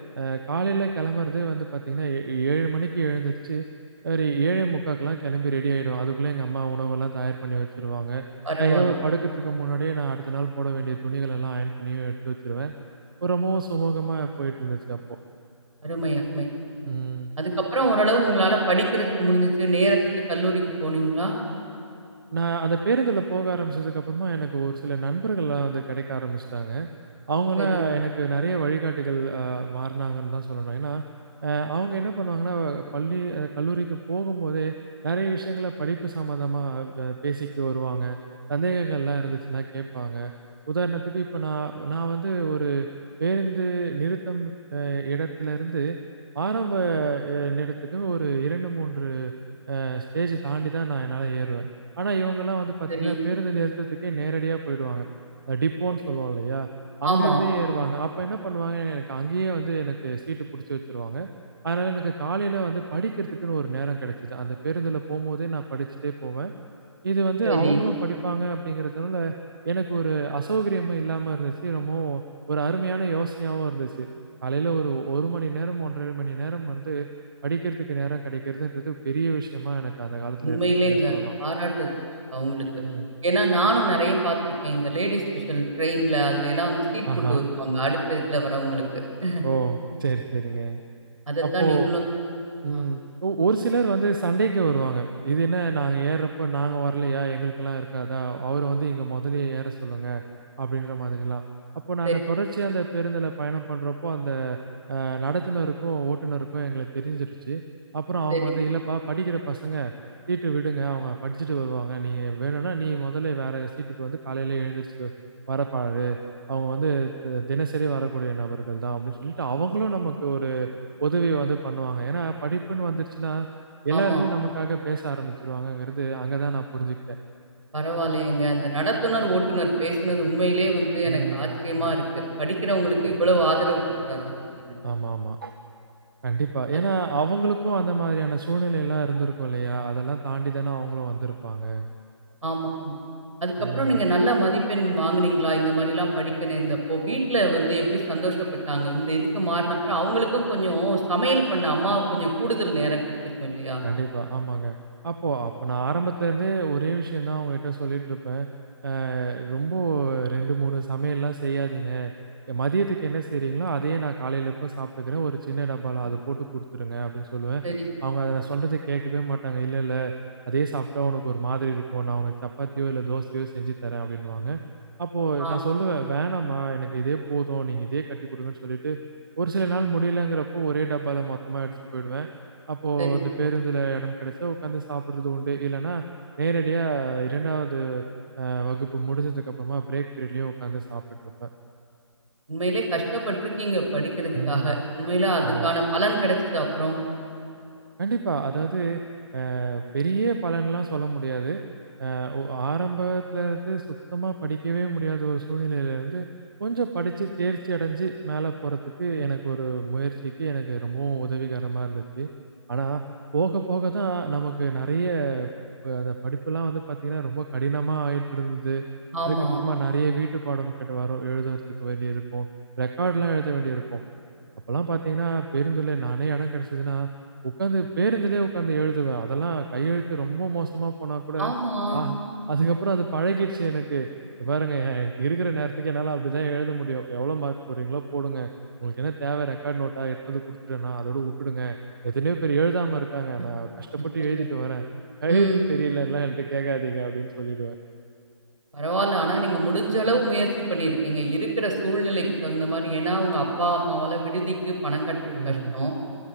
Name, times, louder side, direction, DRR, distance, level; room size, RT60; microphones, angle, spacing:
voice 1, 0.2-3.6 4.0-8.2 8.6-12.7 13.2-15.0 16.9-17.3 22.3-26.9 27.3-31.0 31.4-34.7 35.0-38.2 38.5-40.3 40.7-42.9 43.2-46.0 46.3-49.3 49.7-51.7 52.0-55.1 55.5-56.7 57.0-61.3 61.6-66.5 67.0-69.3 69.6-72.2 72.5-74.1 74.4-77.1 77.4-80.6 80.9-81.3 82.7-83.1 87.0-87.5 89.4-90.8 91.4-91.9 92.6-100.2 100.6-101.4 101.9-104.6 104.9-107.6 107.9-109.9 110.3-115.1 115.5-116.2 116.5-120.7 121.0-123.5 123.8-127.2 131.0-131.6 134.8-135.5 136.2-141.9 143.6-144.0 153.8-154.8 155.0-158.5 158.8-162.1 162.5-167.6 168.0-170.1 170.5-174.6 175.0-179.0 179.4-182.3 182.7-186.0 186.4-188.0 188.4-191.0 191.4-191.5 194.3-194.8 195.4-195.7 198.0-199.0 199.3-201.6 202.0-206.3 206.6-212.3 212.7-213.0 213.3-215.5 215.8-218.8 219.2-222.5 222.8-224.0 224.7-227.1 227.4-231.5 231.9-232.2 232.5-234.1 234.4-238.5 238.8-241.8 242.0-244.8 245.2-247.8 255.3-255.8, right 5 dB, 45° right, 6 dB, 1.3 m, -27 dB
voice 2, 8.4-8.9 15.8-16.5 17.4-21.4 27.6-27.8 52.9-53.1 57.0-57.4 67.4-67.8 80.4-81.9 82.3-82.7 83.2-89.4 91.3-92.0 92.7-92.8 102.0-102.1 108.3-108.6 123.9-124.2 127.7-134.3 134.7-134.8 142.4-143.0 143.4-153.8 167.6-167.9 175.4-175.6 183.0-183.2 192.5-197.0 219.1-219.6 231.4-232.0 243.4-243.5 244.4-244.5 245.3-245.7 248.7-255.9, right 2 dB, 85° right, 2 dB, 5.8 m, -24 dB
28.0 x 24.5 x 8.6 m, 2.5 s
figure-of-eight pair, 170°, 16 cm